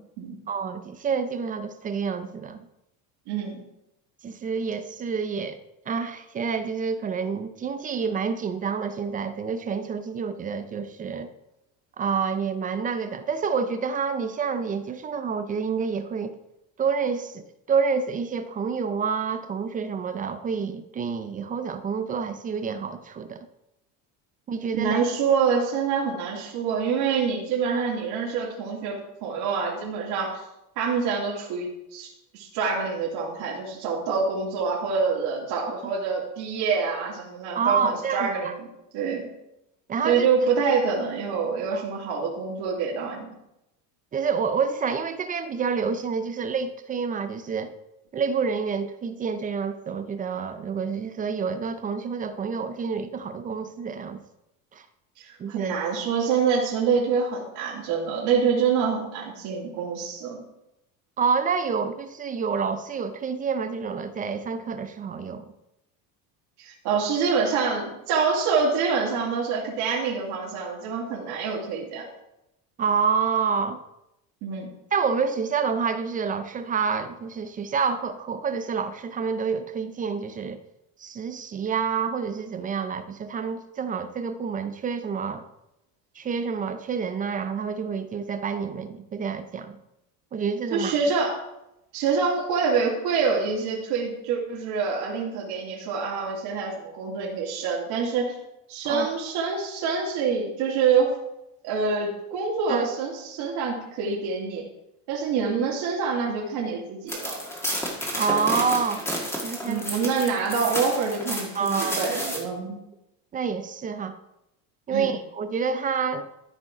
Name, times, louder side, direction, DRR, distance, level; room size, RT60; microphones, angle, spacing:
voice 1, 0.5-2.7 4.2-5.6 5.9-11.3 12.0-16.4 16.8-23.5 24.5-25.0 27.6-27.8 35.8-35.9 37.5-38.5 39.9-40.3 41.7-41.9 44.1-47.7 48.1-54.2 54.7-54.9 55.4-55.8 61.2-65.5 72.8-73.8 74.9-80.6 81.0-85.4 86.2-89.8 90.3-90.9 98.9-99.1 102.7-102.9 108.1-109.0 109.4-109.8 111.6-112.1 113.3-114.2 114.9-116.3, right 5 dB, 20° right, 11 dB, 0.4 m, -28 dB
voice 2, 3.3-3.6 24.7-30.4 30.8-38.7 38.9-39.3 40.0-43.3 55.2-60.4 66.6-72.1 74.4-74.7 90.7-91.4 91.9-98.3 98.7-101.1 101.6-104.6 105.1-107.4 109.6-112.8 114.9-115.1, right 5 dB, 65° right, -3 dB, 2.9 m, -26 dB
sound 1, 107.1-112.4, equal, 5° left, 1.8 m, -31 dB
13.0 x 5.0 x 4.9 m, 0.87 s
cardioid pair, 155°, 42 cm